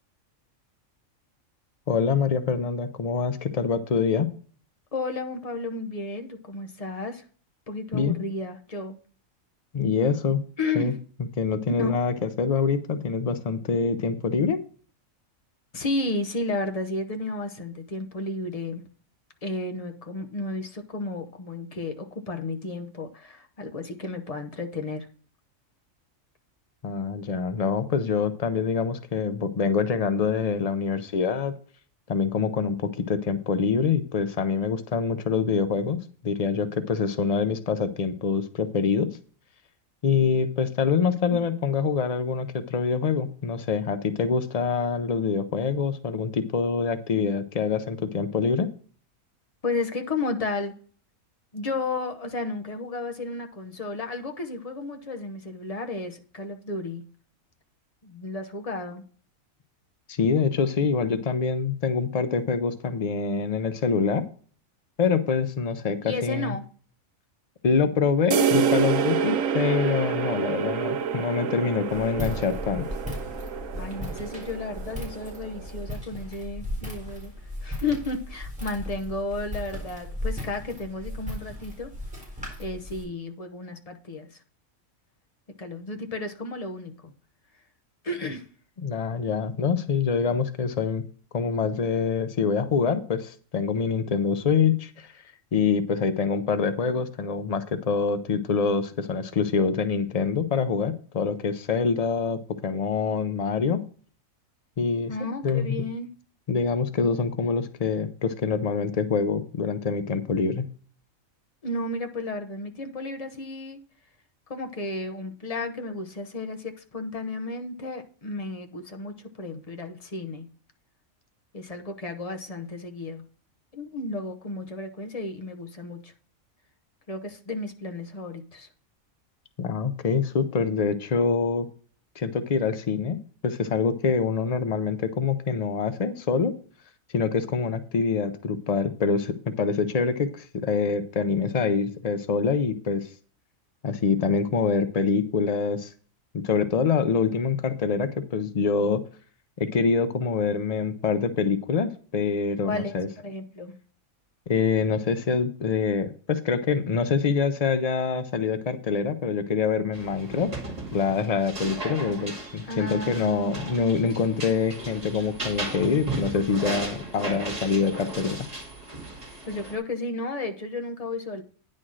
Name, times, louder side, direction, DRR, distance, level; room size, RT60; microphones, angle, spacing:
voice 1, 1.9-4.3 7.9-8.2 9.7-10.4 10.7-10.9 11.4-14.6 26.8-31.5 32.1-36.0 36.2-39.1 40.0-48.7 60.1-64.2 65.0-66.5 67.6-72.9 88.8-91.0 91.3-95.2 95.5-103.8 104.8-105.1 105.4-105.8 106.5-110.7 129.6-131.7 132.2-136.5 137.1-143.1 143.8-145.9 146.4-149.0 149.6-153.1 154.5-160.5 160.9-168.4, left 5 dB, 75° left, 10 dB, 0.3 m, -25 dB
voice 2, 4.9-7.2 7.7-9.0 10.6-11.0 11.8-11.9 15.7-18.8 19.4-25.1 41.3-41.4 49.6-50.7 51.5-57.0 58.0-59.0 66.0-66.6 73.5-77.3 77.6-81.9 82.6-84.4 85.6-87.1 88.0-88.4 105.1-106.1 111.6-113.8 114.5-120.5 121.5-123.2 123.7-126.1 127.1-128.7 152.6-153.7 162.7-163.6 169.5-171.4, left 2 dB, 35° left, 5 dB, 0.8 m, -33 dB
sound 1, 68.3-75.8, right 7 dB, 75° right, 1.0 m, -28 dB
Walk footsteps, 71.9-83.0, left 1 dB, 5° right, 3.8 m, -36 dB
sound 2, 159.9-169.8, right 2 dB, 30° right, 2.0 m, -36 dB
9.8 x 4.3 x 6.2 m, 0.43 s
omnidirectional pair, 1.4 m